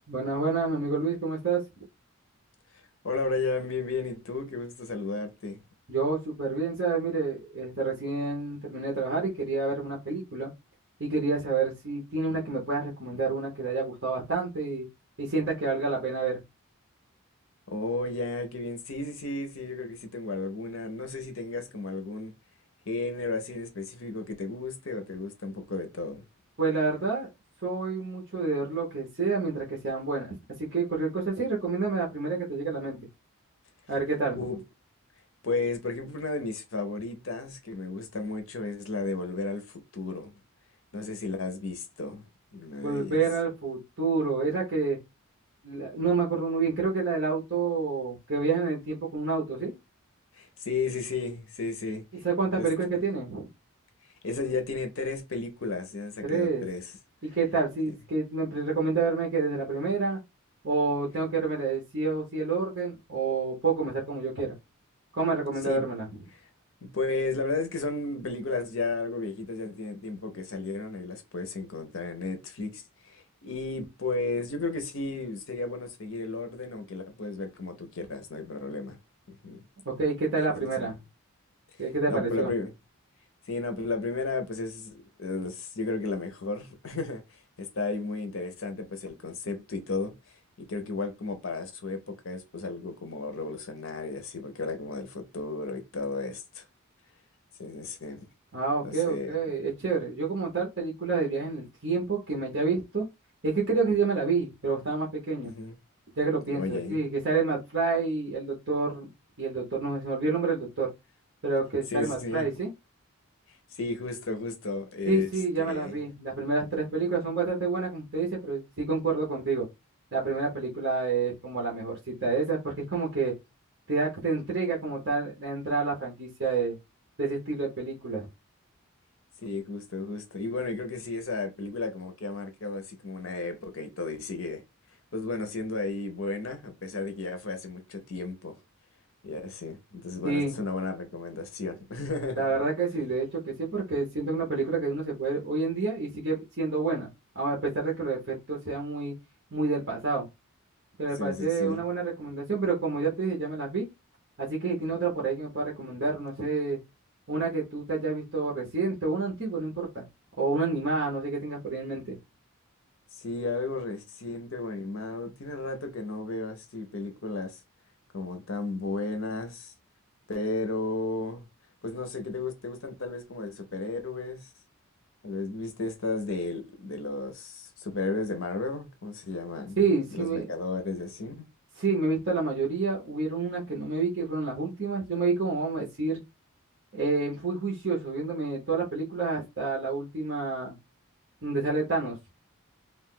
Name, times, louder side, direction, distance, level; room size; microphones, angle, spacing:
voice 1, 0.1-1.6 5.9-10.5 11.0-14.9 15.2-16.4 26.6-27.3 27.6-33.0 33.9-34.4 42.8-45.0 45.6-49.7 52.2-53.5 56.2-56.6 57.2-60.2 60.6-64.5 65.2-66.0 79.8-81.0 81.8-82.5 98.5-103.1 103.4-105.5 106.2-109.1 109.4-110.9 111.4-112.7 115.1-119.7 120.1-123.3 123.9-126.8 127.2-128.3 140.2-140.6 142.4-147.1 147.3-149.2 149.5-150.3 151.0-153.9 154.4-156.8 157.3-160.0 160.4-162.2 179.8-180.4 181.8-186.2 186.9-190.8 191.4-192.2, right 4 dB, 55° right, 1.0 m, -28 dB
voice 2, 3.0-5.6 17.7-22.3 22.9-26.2 34.4-34.6 35.4-40.3 40.9-42.2 42.5-43.2 50.4-52.0 52.6-52.7 54.2-56.8 65.7-65.8 66.8-79.0 79.4-79.6 80.5-80.9 82.1-82.7 83.5-87.2 87.6-90.1 90.6-96.6 97.6-98.2 98.8-99.3 105.4-105.7 106.5-107.0 111.9-112.5 113.7-115.3 115.6-116.0 129.4-134.6 135.1-138.5 139.2-142.5 151.2-151.8 163.1-167.6 168.1-169.7 170.3-171.4 171.8-174.5 175.2-179.8 180.1-181.4, left 3 dB, 65° left, 0.7 m, -33 dB
2.6 x 2.5 x 3.7 m
head